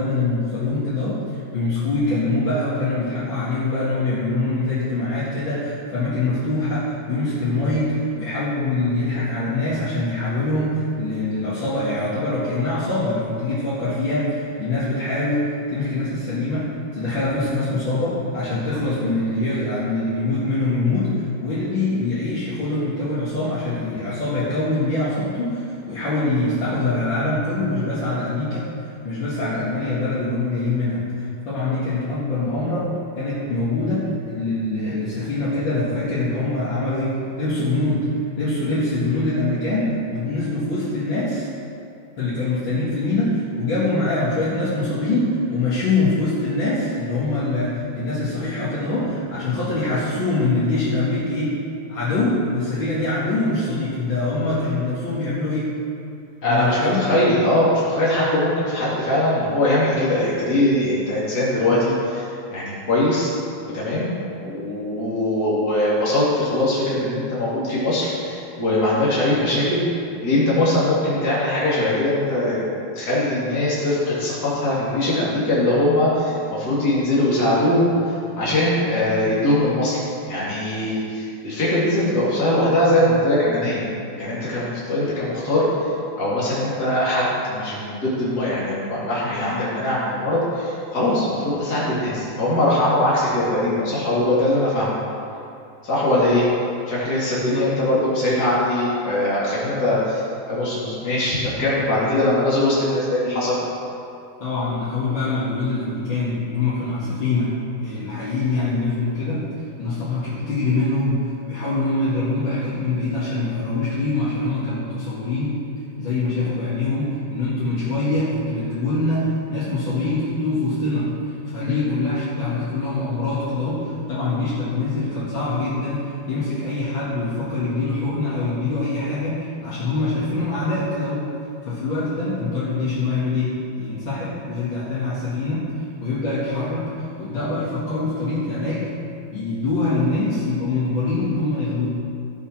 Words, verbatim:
قدامهم صالون كده، ويمسكوه يكلموه بقى، وكانوا بيضحكوا عليهم بقى إن هم بيعملوا لهم زي اجتماعات كده في أماكن مفتوحة، ويمسك المايك ويحاول يضحك على الناس عشان يحولهم ل- للعصابة. يعني يعتبر كأنها عصابة لو تيجي تفكر فيها. الناس بتحاول تمسك الناس السليمة، تدخلك وسط ناس مصابة عشان تخلص من اللي ي- يعني اللي بيموت منهم يموت، واللي بيعيش ياخدهم يكون عصابة عشان العصابة يكون بيها عصابته، ويحاول يستحوذ على العالم كله، مش بس على أمريكا، مش بس على ألمانيا البلد اللي هم جايين منها. طبعا دي كانت أكبر مؤامرة كانت موجودة لل- للسفينة وكده. لو فاكر إن هم عملوا إيه، لبسوا جنود، لبسوا لبس الجنود الأمريكان، ونزلوا في وسط الناس اللي كانوا مستنيين في المينا، وجابوا معاهم شويه ناس مصابين ومشوهم في وسط الناس اللي هم ال- الناس الصحيحه كده اهو، عشان خاطر يحسسوهم ان الجيش الامريكي ايه، عدو، والسفينه دي عدو مش صديق. ده هم كانوا نفسهم بيعملوا ايه، انا مش بيلعبوهم. متخيل اه مش متخيل حد ممكن في حد فعلا ان هو يعمل كده. انت ليه؟ انت انسان دلوقتي يعني كويس وتمام و- وبسطت خلاص فكرة ان انت موجود في مصر وما عندكش اي مشاكل. ليه انت مثلا ممكن تعمل حاجة شبه كده؟ انت تخلي الناس تفقد ثقتها في الجيش الامريكي اللي هم المفروض ينزلوا يساعدوهم عشان آه، يدوهم المصل يعني. الفكرة دي ذات نفسها لوحدها زي ما قلت لك انانية. يعني انت كان مختار، انت كان مختار، او مثلا انت حد مش ضد الم... يعني م- محمي عندك مناعة من المرض، خلاص المفروض تساعد الناس. هم راح عملوا عكس كده تقريبا، صح؟ هو ده اللي انا فاهمه، صح ولا ايه؟ شكل لسه الدنيا انت برضو سايبها عندي آه خليك انت نص نص. ماشي، طب كمل بعد كده لما نزلوا وسط الناس بقى إيه اللي حصل؟ طبعا اول بقى ما الجنود الامريكان اللي هم كانوا على السفينه الحقيقيين يعني نزلوا كده، الناس طبعا كانت بتجري منهم، ويحاولوا ان هم يضربوهم بحاجات من بعيد عشان ما يقربوش ليهم، عشان هم كانوا متصورين زي ما شافوا بعينيهم ان انتوا من شويه كنتوا بتجيبوا لنا ناس مصابين جبتوهم في وسطنا. فدي كلها حتى عمليه كلها مؤامرات وكده اهو. طبعا الجيش لما نزل كان صعب جدا يمسك اي حد ويفكر يديله حقنه او يديله اي حاجه، عشان هم شايفينهم اعداء كده اهو. ففي الوقت ده اضطر الجيش ان هو يعمل ايه، ينسحب ويرجع تاني على السفينة، ويبدأ يتحرك، ويبدأ بقى يفكروا في طريقة علاج يدوها للناس يبقى مجبرين ان هم ياخدوها.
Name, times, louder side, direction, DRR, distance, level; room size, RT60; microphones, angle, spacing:
voice 1, 0.0-28.7 29.0-38.1 38.4-41.5 42.2-51.6 51.9-55.7 56.4-57.0 97.5-97.7 99.9-100.0 102.0-102.2 104.4-109.4 109.8-111.2 111.5-115.6 116.0-121.1 121.5-131.3 131.6-135.6 136.0-136.9 137.2-138.9 139.3-141.9, left 2 dB, 85° left, -10 dB, 2.8 m, -24 dB
voice 2, 56.4-63.3 63.7-64.1 64.4-69.8 70.2-72.6 72.9-77.9 78.4-83.8 84.2-85.6 86.2-94.9 95.8-96.4 96.9-103.6 121.6-121.9, left 1 dB, 55° left, -8 dB, 3.2 m, -21 dB
16.0 x 5.6 x 6.1 m, 2.5 s
omnidirectional pair, 2.1 m